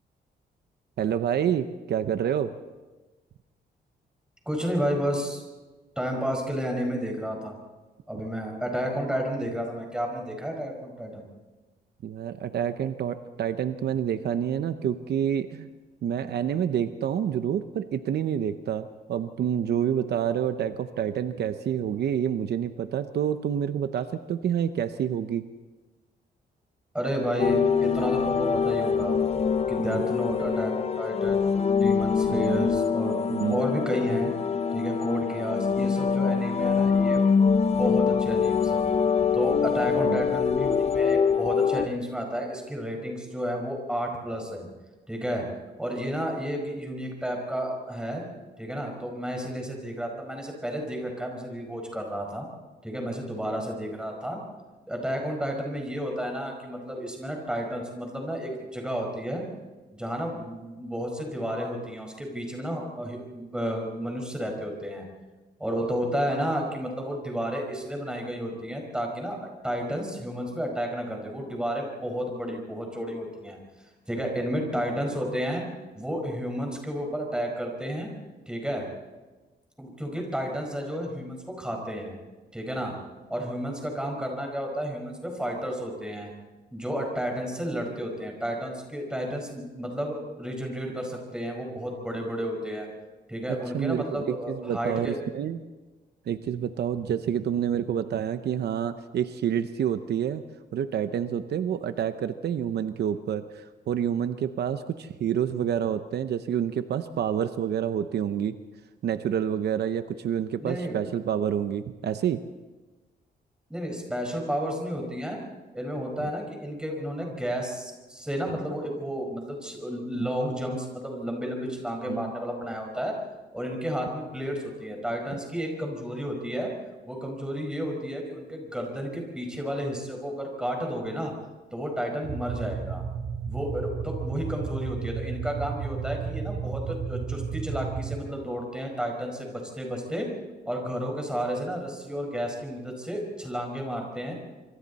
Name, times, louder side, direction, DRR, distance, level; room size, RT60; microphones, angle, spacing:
voice 1, 1.0-2.5 12.0-15.7 16.0-25.4 29.8-30.1 32.3-32.4 33.3-33.6 40.0-40.2 93.7-95.6 96.3-100.4 100.7-108.5 109.0-112.4 116.2-116.3 120.1-120.3 122.1-122.3, right 9 dB, 70° right, 10 dB, 0.8 m, -28 dB
voice 2, 4.4-5.4 6.0-7.6 8.1-11.2 26.9-29.2 29.7-34.3 34.7-37.3 37.8-38.9 39.3-44.7 45.1-45.5 45.8-48.2 48.6-52.5 52.8-54.4 54.9-59.4 59.9-65.0 65.6-73.6 74.1-75.6 75.9-78.1 78.5-78.9 79.8-82.2 82.5-82.9 83.3-86.3 86.7-92.9 93.3-95.2 110.6-111.0 113.7-115.4 115.7-123.2 123.5-126.7 127.0-131.3 131.7-133.0 133.5-140.3 140.6-144.3, equal, 5° right, 1 dB, 5.0 m, -31 dB
Rachmaninoff Barcarolle on Airy Synth Pad, 27.4-41.9, left 6 dB, 35° left, 0.8 m, -24 dB
sound 1, 132.2-138.2, right 6 dB, 85° right, 2.6 m, -33 dB
26.0 x 25.5 x 4.2 m, 1.2 s
wide cardioid pair, 150°, 18 cm